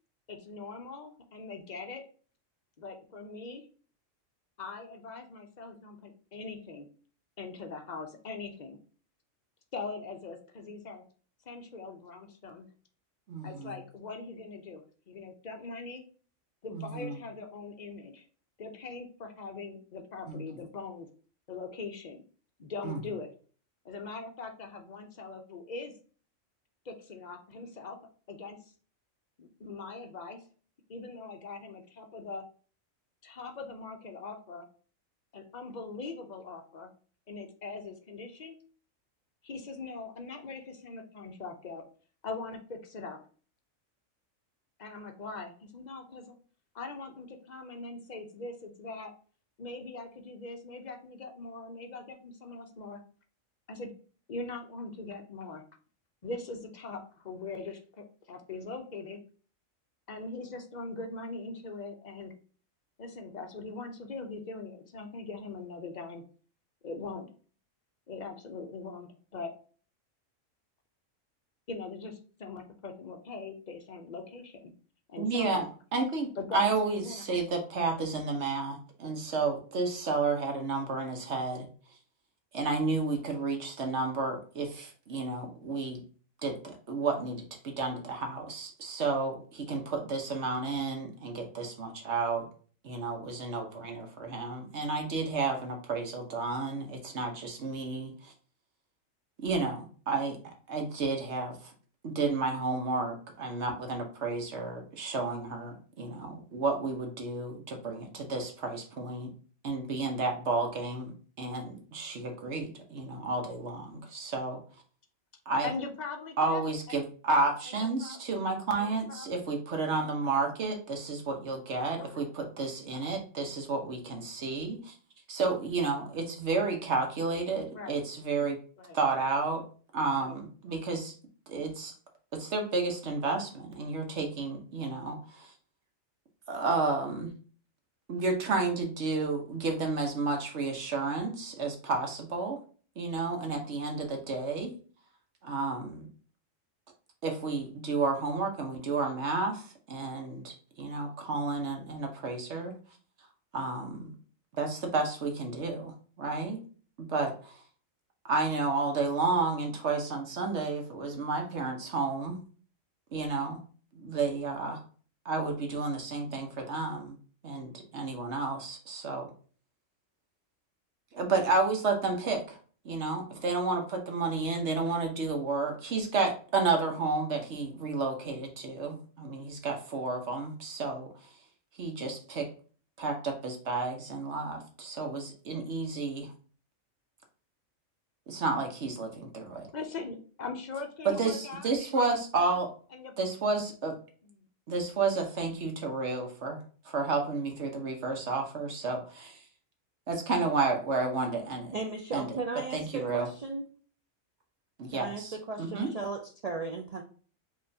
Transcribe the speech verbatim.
it's normal and they get it. But for me, I advise myself don't put anything into the house, anything. Sell it as is, because these are century old brownstone. Mm-hmm. It's like, what are you going to do? You're going to dump money? The mm-hmm. buyers have their own image. They're paying for having the property, mm-hmm. the bones, the location. Don't mm-hmm. do it. As a matter of fact, I have one seller who is fixing up himself against my advice, even though I got him a top of the top of the market offer, an unbelievable offer, and it's as is condition. He says, no, I'm not ready to send the contract out. I want to fix it up. And I'm like, why? He said, no, because I don't want them to come and then say it's this, it's that. Maybe I could do this, maybe I can get more, maybe I'll get from someone else more. I said, you're not going to get more. This is the top for where this property is located. And he's just throwing good money into it. And listen, if that's what he wants to do, he's doing it. It's not going to get him another dime. It won't. It absolutely won't. But, you know, there's just so much a person will pay based on location. And so yeah, I think I always yeah. say the path is in the math. And so this seller had a number in his head. And I knew we could reach the number if, you know, we did the, what needed to be done to the house. So he can put this amount in and get this much out. You know, it was a no-brainer for him. And I did have an appraisal done. It's not just me. You know, I I did have, did my homework. I met with an appraiser showing her, you know, what we would do to bring it to this price point and be in that ball game. And she agreed, you know, all day long. So I always give options to my clients. If we put it on the market, this is what you'll get. If we put this in it, this is what we can see. So, you know, it's very calculated. Right. It's very right. thought out um, because it's it's their biggest investment. And you're taking, you know, um, you're trying to do, give them as much reassurance as possible, you know, and at the end of the day, um, if we do our homework and we do our math and, you know, call in an, an appraiser, um, that's the best we can do, right? But I know all day long and twice on Sunday, if it was my parents' home, you know, they, uh, I would be doing the same thing for them and anyone else. So, but I always let them pick, you know, if they don't want to put the money in, they don't want to do the work. He's got another home that he relocated to. I mean, he's got four of them. So he just picked, packed up his bags and left. So it was an easy, it's not like he's living through it. Listen, I'm sure it's going to But this, this was all, this was a, this was a thank you to Rue for for helping me through the reverse offer. So that's kind of why where I wanted to end it. Hey, Michelle, can I ask a question? Yes. Can I ask a question, mm-hmm. Michelle? It's Terry in Penn.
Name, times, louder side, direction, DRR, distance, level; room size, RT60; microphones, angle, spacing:
voice 1, 0.3-2.0 2.8-3.7 4.6-6.9 7.4-8.8 9.7-11.0 11.5-12.7 13.4-16.0 16.6-18.3 18.6-21.1 21.5-22.2 22.6-23.3 23.8-25.9 26.9-28.0 28.3-28.6 29.4-30.4 30.9-32.4 33.2-34.6 35.3-36.9 37.3-38.6 39.4-41.8 42.2-43.2 44.8-46.4 46.7-49.1 49.6-53.0 53.7-53.9 54.3-55.6 56.2-59.2 60.1-62.3 63.0-66.2 66.8-67.3 68.1-69.5 71.7-74.7 75.1-75.7 76.4-76.7 77.0-77.2 115.6-117.0 117.7-118.2 118.8-119.6 122.0-122.3 127.7-128.0 128.8-129.0 130.2-130.4 189.7-191.7 192.9-193.1, left 3 dB, 45° left, 4 dB, 0.6 m, -41 dB
voice 2, 13.3-13.8 16.7-17.2 20.3-20.4 22.8-23.0 75.2-75.6 75.9-81.7 82.5-86.0 86.4-92.5 92.8-98.3 99.4-100.4 100.7-101.7 102.0-109.3 109.6-111.1 111.4-114.6 115.5-115.7 116.4-125.0 125.3-128.6 128.9-129.6 129.9-131.1 131.5-131.9 132.3-135.5 136.5-137.3 138.1-142.6 143.0-144.7 145.4-146.1 147.2-152.7 153.5-154.1 154.5-156.6 157.0-157.6 158.2-162.4 163.1-163.6 163.9-164.8 165.2-167.2 167.4-169.3 171.1-172.6 172.8-181.3 181.7-182.5 183.0-186.3 188.3-189.7 191.0-192.7 193.2-194.0 194.7-196.6 196.8-199.4 200.1-201.7 202.1-202.3 202.7-203.3 204.8-205.9, right 3 dB, 60° right, 3 dB, 1.2 m, -31 dB
voice 3, 201.7-203.6 204.9-207.0, right 3 dB, 85° right, 2 dB, 0.3 m, -36 dB
5.4 x 3.0 x 2.7 m, 0.40 s
omnidirectional pair, 1.4 m